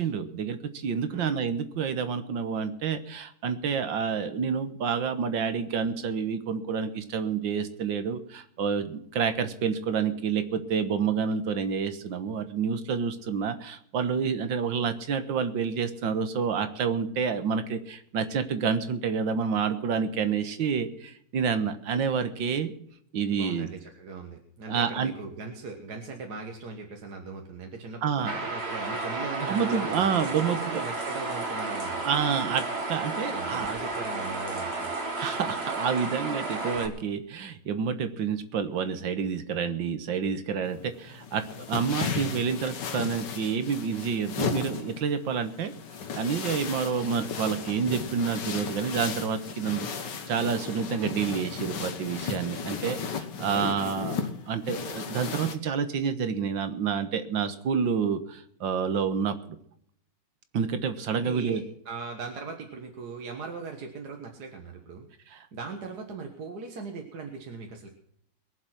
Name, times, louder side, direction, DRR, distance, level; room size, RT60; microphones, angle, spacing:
voice 1, 0.0-22.7 23.1-23.7 24.7-25.1 28.0-28.3 29.5-30.8 32.0-33.7 35.1-45.7 46.2-54.2 54.5-59.3 60.5-61.6 65.3-65.4, right 6 dB, 80° right, 11 dB, 2.0 m, -28 dB
voice 2, 1.1-1.4 23.3-32.0 33.3-34.9 53.4-53.7 61.1-65.1 65.5-67.9, right 4 dB, 60° right, 3 dB, 2.0 m, -39 dB
sound 1, 28.2-36.9, right 3 dB, 35° right, 2.1 m, -32 dB
sound 2, 40.6-55.6, left 6 dB, 70° left, 2.0 m, -35 dB
22.0 x 7.4 x 5.8 m, 0.69 s
omnidirectional pair, 2.0 m